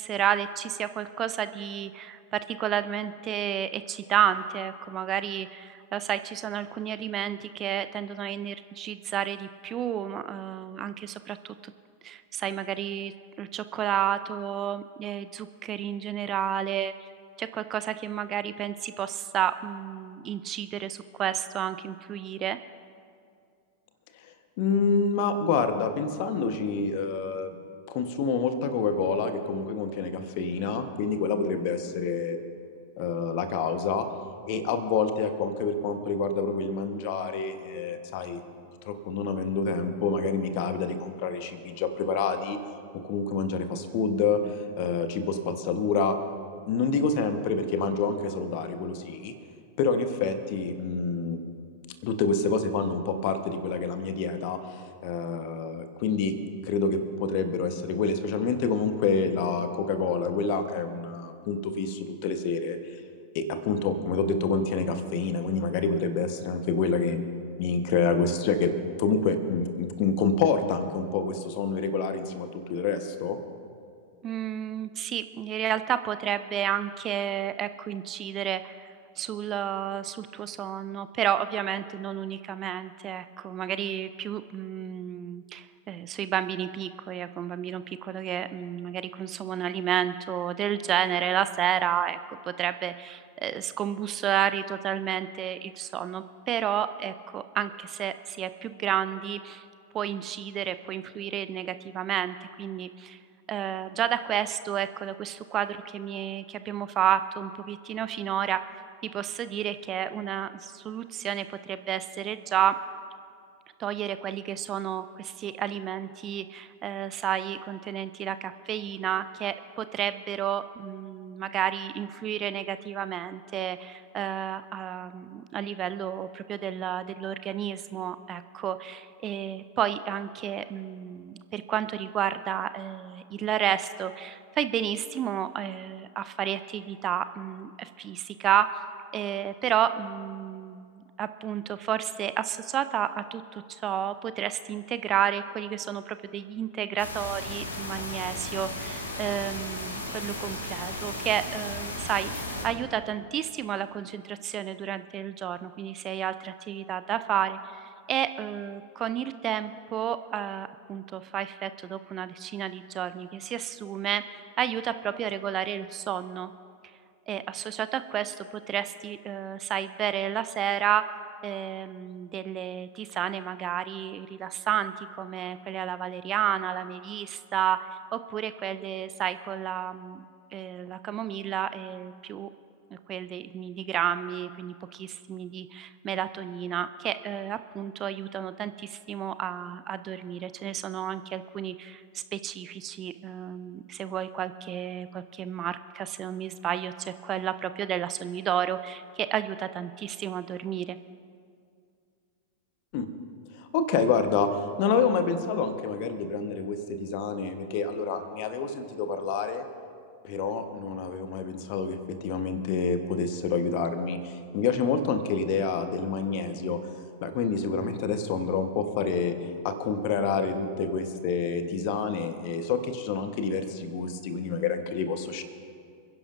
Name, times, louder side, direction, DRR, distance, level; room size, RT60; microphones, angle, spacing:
voice 1, 0.0-11.7 12.0-13.1 13.4-16.9 17.4-22.6 74.2-99.6 99.9-103.2 103.5-108.6 109.0-112.7 113.8-138.8 139.1-166.5 167.3-171.0 171.4-182.5 182.9-201.0, right 10 dB, 30° right, 13 dB, 0.4 m, -31 dB
voice 2, 24.6-27.6 27.9-32.4 33.0-34.1 34.5-38.4 38.8-42.6 42.9-44.4 44.8-46.2 46.7-49.3 49.8-51.4 52.0-56.3 56.6-62.8 63.3-67.2 67.6-68.7 69.0-73.4 202.9-203.1 203.5-204.5 204.8-209.6 210.2-216.8 217.2-219.3 219.6-225.4, left 5 dB, 45° left, 9 dB, 1.2 m, -27 dB
sound 1, 147.0-152.7, left 1 dB, 75° left, 1.8 m, -35 dB
29.5 x 11.0 x 2.6 m, 2.3 s
figure-of-eight pair, 90°, 0 cm